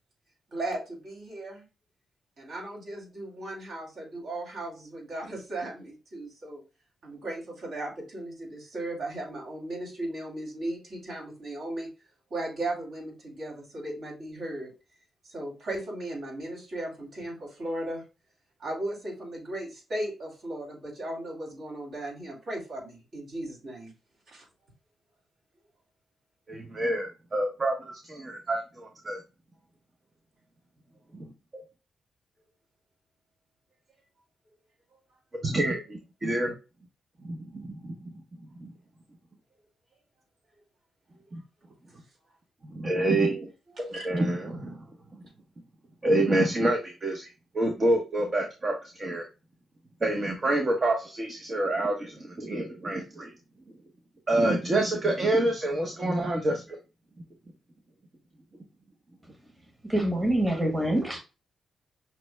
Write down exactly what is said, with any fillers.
Glad to be here. And I don't just do one house, I do all houses where God assigned me to. So I'm grateful for the opportunity to serve. I have my own ministry, Naomi's Need, Tea Time with Naomi, where I gather women together so they might be heard. So pray for me and my ministry. I'm from Tampa, Florida. I would say from the great state of Florida, but y'all know what's going on down here. Pray for me in Jesus' name. Amen. Uh, Prophetess Karen, how you doing today? Miss Karen, you, you there? Amen. Amen. She might be busy. We'll, we'll go back to Prophetess Karen. Amen. Praying for Apostle C. She said her allergies on the team. We're praying for you. Uh, Jessica Anderson, what's going on, Jessica? Good morning, everyone.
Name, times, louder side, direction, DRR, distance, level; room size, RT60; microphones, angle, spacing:
voice 1, 0.5-1.7 2.4-6.6 7.0-11.9 12.3-14.7 15.2-18.0 18.6-23.9 24.3-24.4 43.8-44.1, right 1 dB, 65° right, -2 dB, 2.2 m, -36 dB
voice 2, 26.5-29.2 31.1-31.3 31.5-31.6 35.4-36.5 37.2-38.0 38.6-38.7 41.3-41.4 42.6-43.5 43.9-44.8 46.0-47.3 47.5-49.2 50.0-53.3 54.3-56.8, right 1 dB, 40° right, 2 dB, 0.8 m, -27 dB
voice 3, 59.9-61.2, right 1 dB, 15° right, 2 dB, 1.2 m, -25 dB
5.8 x 2.1 x 3.2 m, 0.30 s
cardioid pair, 65°, 0 cm